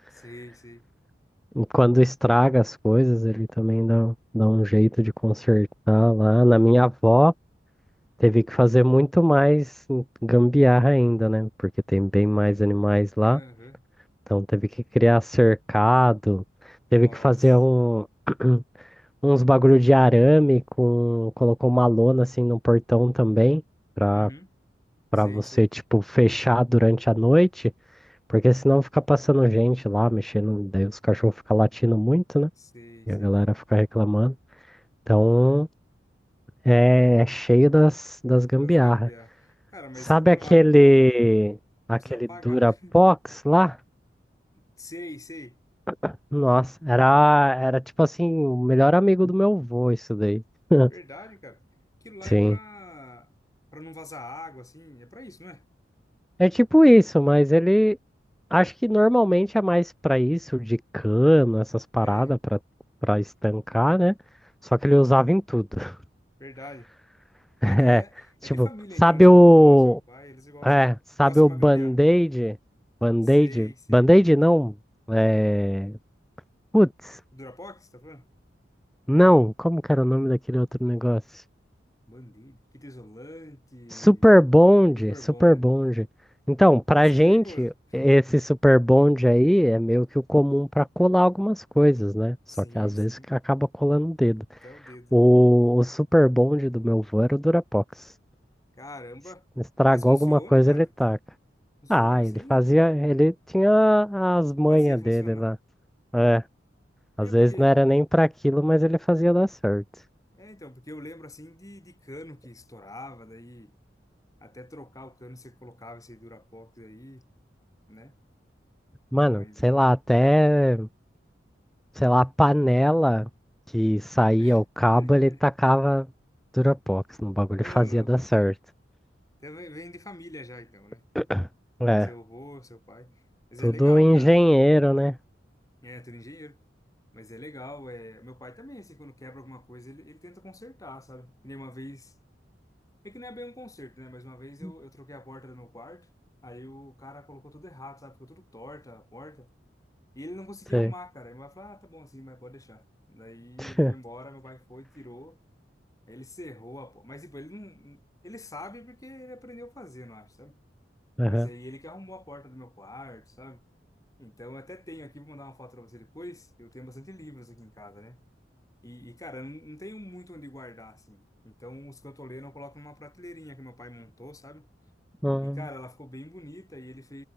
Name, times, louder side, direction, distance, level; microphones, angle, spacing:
voice 1, 0.1-0.8 13.3-13.8 16.9-17.5 24.1-24.5 25.2-25.7 32.6-33.3 38.5-41.1 41.9-43.0 44.5-45.6 50.9-51.6 52.0-53.3 53.7-55.6 62.0-62.3 66.4-66.9 67.6-68.1 68.4-72.0 73.2-74.1 77.3-78.3 82.1-84.3 85.0-85.7 87.1-88.2 92.5-93.3 94.6-95.2 98.8-99.5 99.9-100.9 101.8-102.6 104.7-105.5 107.2-107.7 110.3-113.8 114.4-117.3 117.9-118.2 119.2-120.0 124.4-124.6 124.9-125.4 127.5-128.3 129.4-131.0 132.0-133.1 133.5-134.4 135.8-136.6 137.1-142.1 143.0-146.1 146.4-149.5 150.2-155.4 156.1-160.6 161.3-163.7 164.2-168.3 168.8-174.7 175.4-177.2, left 1 dB, 20° left, 3.4 m, -44 dB
voice 2, 1.6-7.3 8.2-13.4 14.3-18.6 19.2-23.6 24.0-24.3 25.1-27.7 28.3-32.5 33.1-34.3 35.1-35.7 36.7-39.1 40.1-41.6 41.9-43.8 46.0-50.4 50.7-50.9 52.3-52.6 56.4-58.0 58.5-62.6 63.0-64.1 64.6-66.0 67.6-68.0 68.4-68.7 69.0-70.0 70.6-72.6 73.0-74.7 75.1-75.9 76.7-77.2 79.1-81.4 83.9-85.1 85.4-86.1 86.5-94.4 95.1-98.1 99.8-101.2 101.9-105.6 106.1-106.4 107.2-109.8 119.1-120.9 122.0-123.3 123.7-126.1 126.5-128.5 131.1-131.5 131.8-132.1 133.6-135.2 144.6-144.7 150.7-150.9 153.6-153.9 161.2-161.5 175.2-175.6, equal, ahead, 0.5 m, -19 dB
head